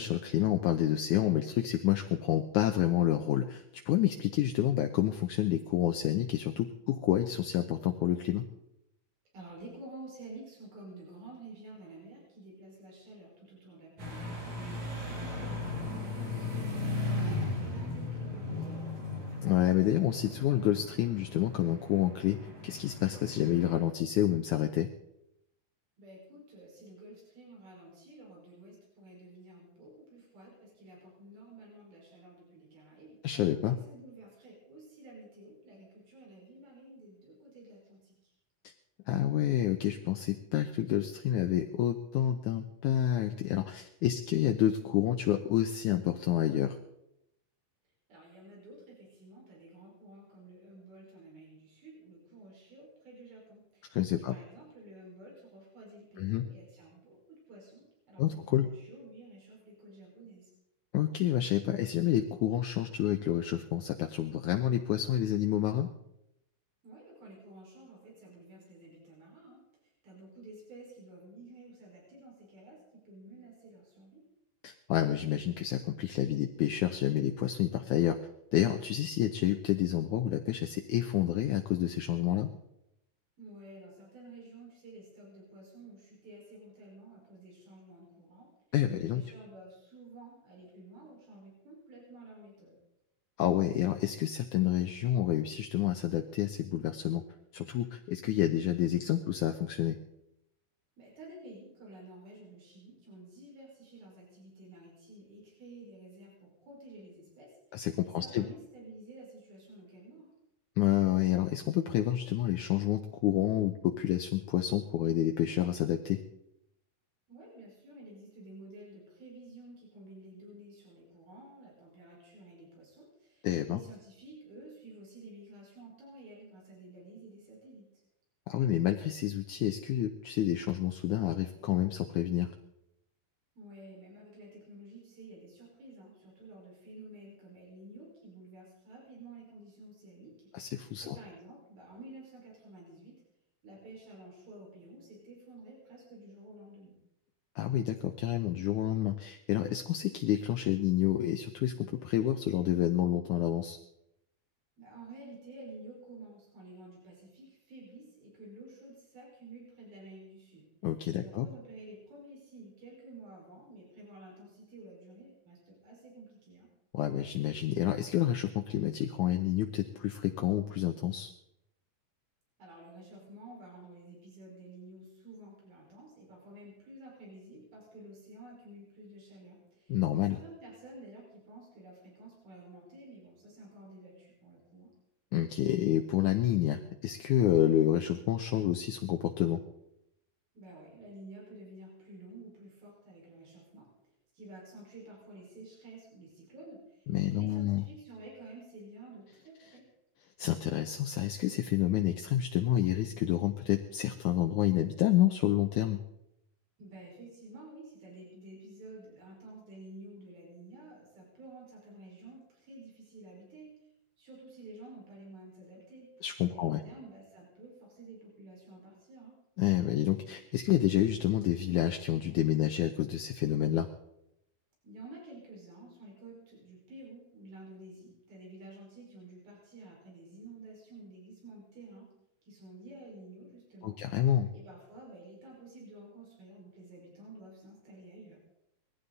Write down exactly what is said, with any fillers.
Sur le climat, on parle des océans, mais le truc, c'est que moi, je comprends pas vraiment leur rôle. Tu pourrais m'expliquer justement bah, comment fonctionnent les courants océaniques et surtout pourquoi ils sont si importants pour le climat? Alors, les courants océaniques sont comme de grandes rivières dans la mer qui déplacent la chaleur tout autour de la planète. Ouais, mais d'ailleurs, on cite souvent le Gulf Stream justement comme un courant clé. Qu'est-ce qui se passerait si jamais il ralentissait ou même s'arrêtait? Bah écoute, euh, si le Gulf Stream ralentit, l'Europe de l'Ouest pourrait devenir beaucoup plus froide parce qu'il apporte normalement de la chaleur depuis les Caraïbes. Je savais pas. Et ça bouleverserait aussi la météo, l'agriculture et la vie marine des deux côtés de l'Atlantique. Ah ouais, ok, je pensais pas que le Gulf Stream avait autant d'impact. Et alors, est-ce qu'il y a d'autres courants, tu vois, aussi importants ailleurs? Alors, il y en a d'autres, effectivement. Tu as des grands courants comme le Humboldt en Amérique du Sud ou le Kuroshio près du Japon. Je connaissais Et pas. par exemple, le Humboldt refroidit le pays et Mhm. attire beaucoup de poissons, alors Oh, que le trop cool. Kuroshio, lui, réchauffe les côtes japonaises. Ok, bah, je savais pas. Et si jamais les courants changent, tu vois, avec le réchauffement, ça perturbe vraiment les poissons et les animaux marins? Oui, quand les courants changent, en fait, ça bouleverse les habitats marins. Tu as beaucoup d'espèces qui doivent migrer ou s'adapter dans ces cas-là, ce qui peut menacer leur survie. Ouais, moi j'imagine que ça complique la vie des pêcheurs si jamais les poissons ils partent ailleurs. D'ailleurs, tu sais s'il y a déjà eu peut-être des endroits où la pêche elle s'est effondrée à cause de ces changements-là? Ouais, dans certaines régions, tu sais, les stocks de poissons ont chuté assez brutalement à cause des changements de courant. Eh bah, Les dis donc. pêcheurs doivent souvent aller plus loin ou changer complètement leur méthode. Ah ouais, et alors est-ce que certaines régions ont réussi justement à s'adapter à ces bouleversements? Surtout, est-ce qu'il y a déjà des exemples où ça a fonctionné? Mais tu as des pays comme la Norvège ou le Chili qui ont diversifié leurs activités maritimes et créé des réserves pour protéger les espèces. Ah, c'est Et ça a compréhensible. permis de stabiliser la situation localement, hein. Ouais, ouais, ouais. Alors, est-ce qu'on peut prévoir justement les changements de courant ou de population de poissons pour aider les pêcheurs à s'adapter? Oui, bien sûr, il existe des modèles de prévision qui combinent les données sur les courants, la température et les poissons. Eh Et les ben. scientifiques, eux, suivent aussi les migrations en temps réel grâce à des balises et des satellites. Ah oui, mais malgré ces outils, est-ce que tu sais des changements soudains arrivent quand même sans prévenir? Ouais, même avec la technologie, tu sais, il y a des surprises, hein, surtout lors de phénomènes comme El Niño qui bouleversent rapidement les conditions océaniques. Ah, c'est fou Tu sais, ça. par exemple, bah, en mille neuf cent quatre-vingt-dix-huit, la pêche à l'anchois au Pérou s'est effondrée presque du jour au lendemain. Ah oui, d'accord, carrément, du jour au lendemain. Et alors, est-ce qu'on sait qui déclenche El Niño? Et surtout, est-ce qu'on peut prévoir ce genre d'événement longtemps à l'avance? Bah, en réalité, El Niño commence quand les vents du Pacifique faiblissent et que l'eau chaude s'accumule près de l'Amérique du Sud. Ok, Et on peut d'accord. repérer les premiers signes quelques mois avant, mais prévoir l'intensité ou la durée reste assez compliqué, hein. Ouais, bah, j'imagine. Et alors, est-ce que le réchauffement climatique rend El Niño peut-être plus fréquent ou plus intense? Alors, le réchauffement va rendre les épisodes d'El Niño souvent plus intenses et parfois même plus imprévisibles parce que l'océan accumule plus de chaleur. Il y a Normal. certaines personnes d'ailleurs qui pensent que la fréquence pourrait augmenter, mais bon, ça c'est encore débattu pour le coup, hein. Ok, et pour la Niña, est-ce que euh, le réchauffement change aussi son comportement? Bah ouais, la Niña peut devenir plus longue ou plus forte avec le réchauffement, ce qui va accentuer parfois les sécheresses ou les cyclones. Mais Et les non. scientifiques surveillent quand même ces liens de très près. C'est intéressant ça. Est-ce que ces phénomènes extrêmes, justement, ils risquent de rendre peut-être certains endroits inhabitables, non, sur le long terme? Bah, effectivement, oui, si tu as des, des épisodes intenses d'El Niño ou de la Niña, ça peut rendre certaines régions très difficiles à habiter, surtout si les gens n'ont pas les moyens de s'adapter. Je Et à comprends, long ouais. terme, bah, ça peut forcer des populations à partir, hein. Eh bah, dis donc. Est-ce qu'il y a déjà eu justement des villages qui ont dû déménager à cause de ces phénomènes-là? Il y en a quelques-uns sur les côtes du Pérou ou de l'Indonésie. Tu as des villages entiers qui ont dû partir après des inondations ou des glissements de terrain qui sont liés à El Niño, Oh, justement. Et carrément. parfois, bah, il est impossible de reconstruire, donc les habitants doivent s'installer ailleurs.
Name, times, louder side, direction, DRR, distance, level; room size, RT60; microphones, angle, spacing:
voice 1, 0.0-8.4 19.4-22.4 22.6-24.9 33.2-33.8 39.1-46.8 53.9-54.4 56.2-56.4 58.2-58.7 60.9-65.9 74.6-78.2 78.5-82.5 88.7-89.2 93.4-97.2 97.5-100.0 107.7-108.5 110.8-116.2 123.4-123.8 128.5-132.5 140.5-141.2 147.6-153.8 160.8-161.5 166.9-171.3 179.9-180.4 185.3-189.6 197.1-197.8 200.4-206.0 216.2-216.8 219.6-223.9 233.8-234.5, left 12 dB, 75° left, 5 dB, 1.9 m, -29 dB
voice 2, 9.3-16.7 17.3-18.9 26.0-33.2 33.7-38.3 48.1-60.5 66.8-69.6 70.0-74.2 83.4-88.5 89.0-92.8 101.0-107.5 108.0-110.3 117.3-127.9 133.6-140.5 141.0-143.2 143.6-147.0 154.8-160.7 161.2-166.7 172.6-184.9 190.6-193.9 194.3-199.9 206.8-213.7 214.2-216.3 216.5-219.4 224.8-232.1 232.4-234.0 234.5-238.4, right 2 dB, 90° right, -2 dB, 6.9 m, -51 dB
sound 1, 14.0-23.8, left 2 dB, 55° right, 6.6 m, -37 dB
20.0 x 15.0 x 4.1 m, 0.83 s
omnidirectional pair, 4.1 m